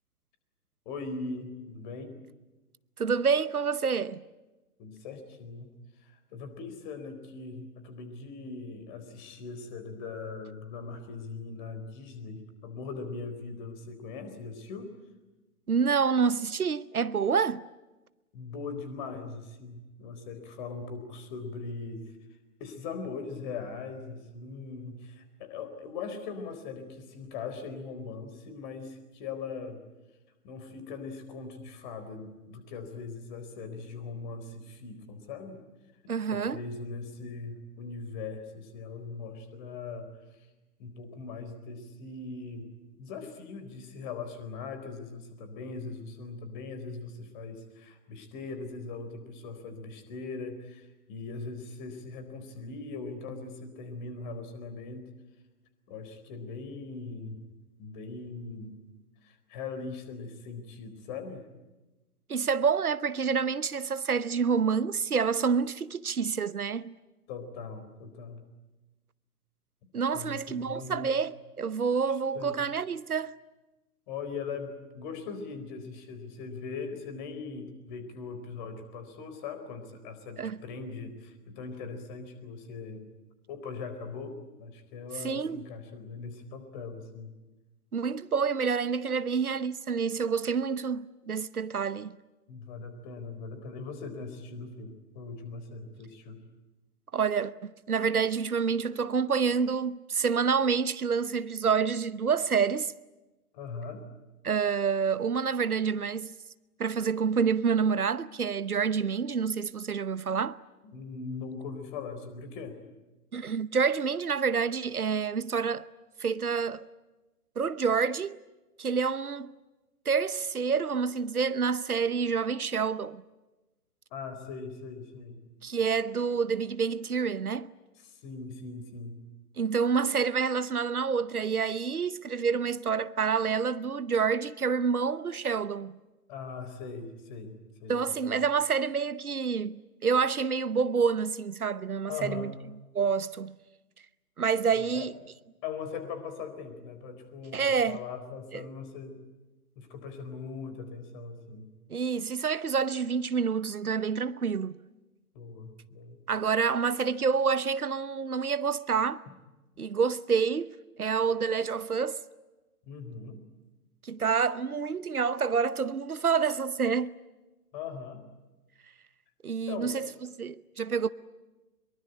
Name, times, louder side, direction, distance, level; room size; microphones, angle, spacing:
voice 1, 0.9-2.1 4.8-5.7 6.0-14.9 18.3-22.2 22.6-29.8 30.4-35.6 36.3-40.5 40.8-42.7 43.0-55.1 55.9-57.4 57.8-58.8 59.2-61.5 67.3-68.4 70.1-71.1 72.1-72.5 74.1-83.0 83.5-87.3 92.5-96.4 103.5-104.0 110.8-112.8 124.1-125.7 128.0-129.2 136.3-137.5 137.8-138.4 142.1-142.6 144.7-145.1 145.6-149.2 149.8-151.7 155.3-156.2 162.8-163.4 167.7-168.2 169.7-170.0, left 4 dB, 30° left, 4.3 m, -40 dB
voice 2, 3.0-4.2 15.7-17.7 36.1-36.6 62.3-66.9 69.9-73.3 80.4-80.6 85.2-85.6 87.9-92.2 97.1-102.9 104.4-106.4 106.8-110.6 113.3-115.9 116.2-116.9 117.6-118.4 118.8-119.5 120.0-123.2 125.6-127.7 129.6-136.0 137.9-142.5 142.9-143.6 144.4-145.1 147.5-148.0 148.5-148.6 151.9-154.8 156.3-159.2 159.8-162.2 164.0-167.1 169.4-171.1, right 6 dB, 75° right, 1.0 m, -28 dB
24.0 x 23.0 x 10.0 m
figure-of-eight pair, 125°, 45 cm